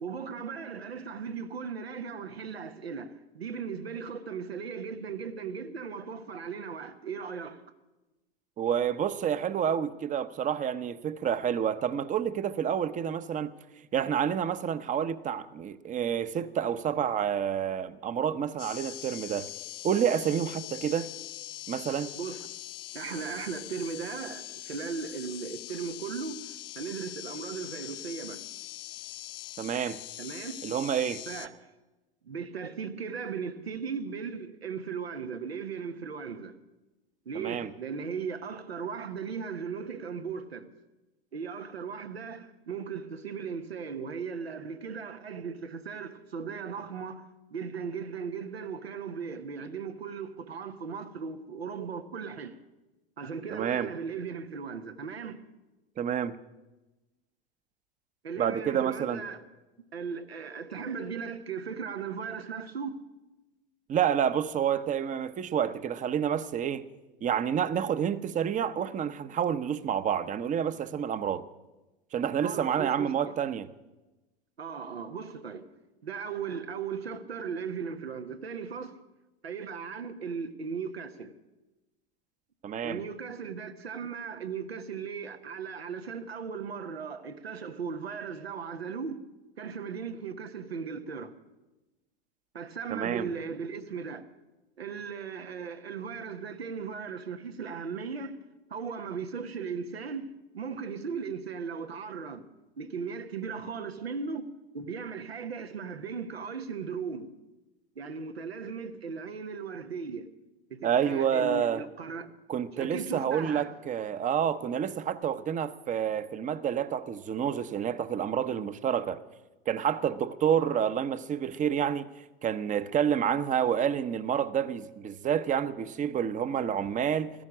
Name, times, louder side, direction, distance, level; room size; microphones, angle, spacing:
voice 1, 0.0-7.6 22.1-22.5 22.9-28.4 30.2-30.6 31.3-31.5 32.2-36.6 37.2-40.7 41.3-52.6 53.2-55.4 58.2-59.4 59.9-63.0 72.4-73.4 74.6-75.7 76.0-79.0 79.4-81.3 82.8-89.2 89.6-91.3 92.5-94.3 94.8-98.4 98.7-100.3 100.5-102.4 102.8-104.5 104.7-107.3 107.9-110.3 110.7-112.3 112.8-113.7, right 6 dB, 90° right, 1.2 m, -37 dB
voice 2, 8.6-13.5 13.9-19.5 19.8-21.1 21.7-22.1 29.6-30.0 30.6-31.2 37.3-37.7 53.5-53.9 56.0-56.3 58.4-59.2 63.9-66.8 67.2-71.4 72.1-73.7 82.6-83.0 92.9-93.3 110.8-111.8 112.5-119.2 119.7-122.1 122.4-127.3, right 8 dB, 25° right, 0.8 m, -29 dB
sound 1, 18.6-31.5, left 16 dB, 50° left, 0.9 m, -42 dB
16.0 x 14.0 x 6.1 m
hypercardioid pair, 90°, 30 cm